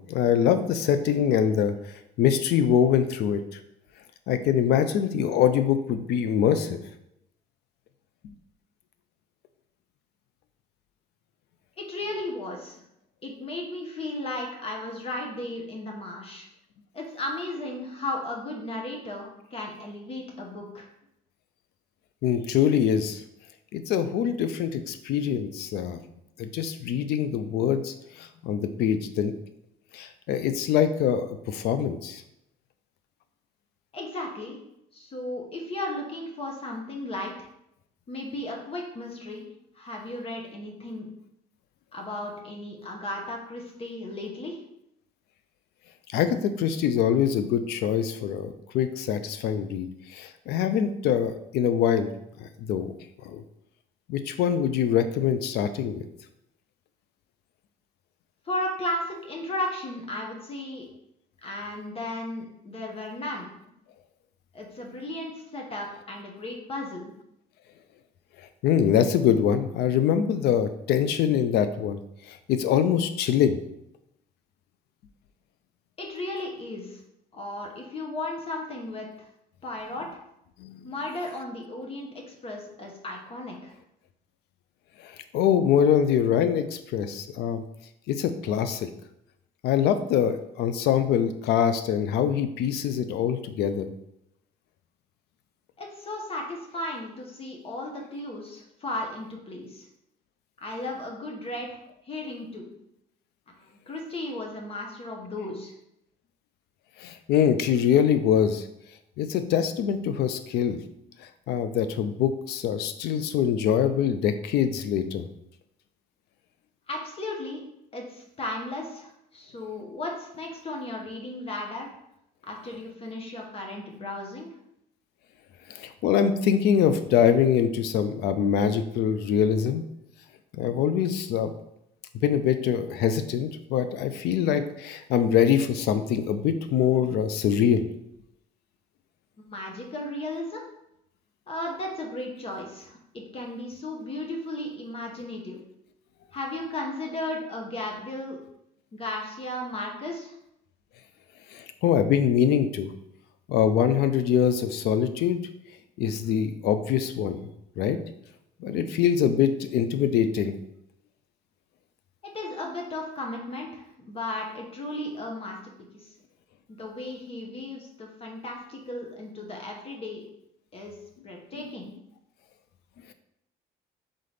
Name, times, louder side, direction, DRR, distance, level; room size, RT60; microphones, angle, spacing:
voice 1, 0.1-1.7 2.2-3.6 4.3-6.8 22.2-23.2 23.7-26.0 26.4-29.3 29.9-32.2 46.1-52.1 52.4-52.9 53.2-53.4 54.1-56.0 68.6-72.0 72.3-73.6 80.6-80.7 85.0-87.6 88.1-88.9 89.6-93.9 107.0-108.7 109.2-110.8 111.5-115.3 125.7-129.8 130.5-131.5 132.2-137.9 151.5-152.9 153.5-155.4 156.0-157.5 157.8-158.0 158.6-160.5 171.5-171.7, left 8 dB, 75° left, 10 dB, 0.4 m, -24 dB
voice 2, 11.8-12.8 13.2-16.5 16.9-20.9 33.9-34.6 34.9-37.5 38.1-39.5 39.7-41.1 41.9-44.6 58.4-60.9 61.4-63.5 64.5-67.1 76.0-77.0 77.3-79.3 79.6-80.1 80.8-83.8 95.8-99.9 100.6-102.8 103.6-105.7 116.9-117.6 117.9-121.9 122.5-124.5 139.4-140.6 141.5-145.6 146.3-148.4 148.9-150.4 162.3-165.6 165.9-166.1 166.7-170.2 170.7-170.9 171.2-171.9, left 1 dB, 35° left, 0 dB, 0.9 m, -35 dB
4.1 x 3.7 x 3.3 m, 0.80 s
cardioid pair, 110°, 17 cm